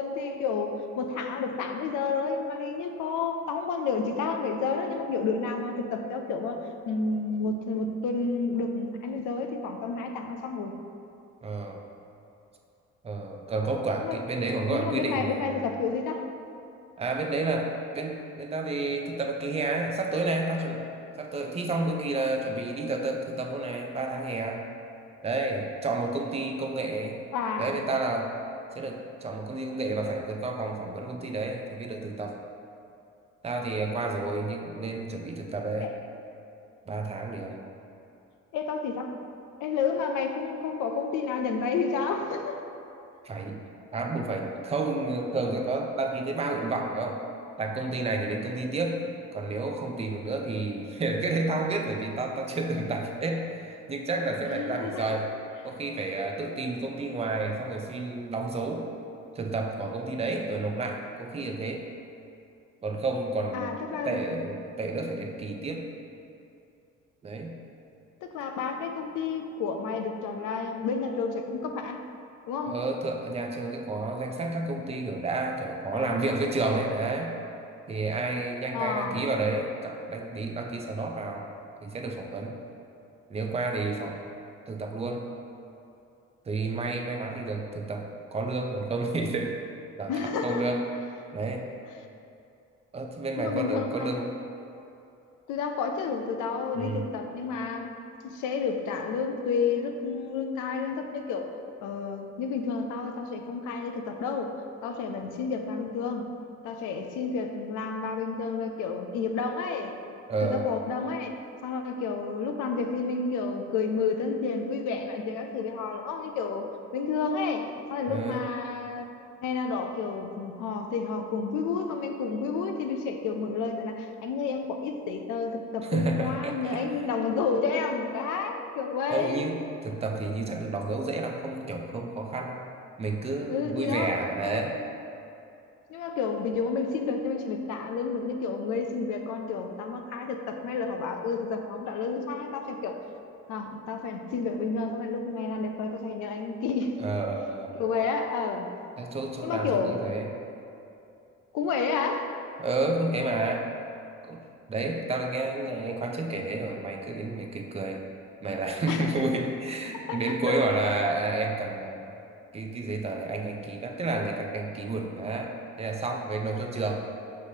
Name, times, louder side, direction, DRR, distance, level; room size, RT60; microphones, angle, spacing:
voice 1, 0.0-10.8 14.0-16.3 27.3-27.9 35.8-35.9 38.5-39.2 39.6-42.6 54.4-55.1 63.5-64.2 68.2-72.0 72.5-72.8 75.9-76.5 78.7-79.3 90.1-90.6 93.4-94.1 95.5-97.9 98.2-106.3 106.6-110.0 110.4-111.3 111.6-119.0 119.4-129.4 133.5-134.1 134.5-134.6 134.9-135.0 135.9-143.0 143.5-146.9 147.7-148.7 149.4-150.0 151.5-152.3 158.9-159.2 160.1-160.6, left 5 dB, 80° left, 5 dB, 0.4 m, -30 dB
voice 2, 11.4-11.8 13.0-15.6 17.0-20.8 21.2-24.6 25.2-27.2 27.6-28.3 28.7-32.4 33.4-35.9 36.9-37.6 43.2-43.6 43.9-47.2 47.6-49.0 49.3-55.3 55.6-58.9 59.4-61.9 62.8-63.8 64.0-65.9 67.2-67.6 72.6-77.4 77.9-81.5 81.8-82.6 83.3-84.2 84.7-85.3 86.5-89.6 90.0-90.8 91.3-91.7 92.9-94.3 96.7-97.1 110.3-110.7 118.1-118.4 125.8-126.9 129.1-132.6 133.0-134.7 147.0-147.7 149.0-150.3 152.6-153.7 154.2-154.4 154.7-158.0 158.4-162.1 162.5-167.1, right 2 dB, 20° right, 2 dB, 0.4 m, -30 dB
5.3 x 3.1 x 2.7 m, 2.6 s
cardioid pair, 90°, 30 cm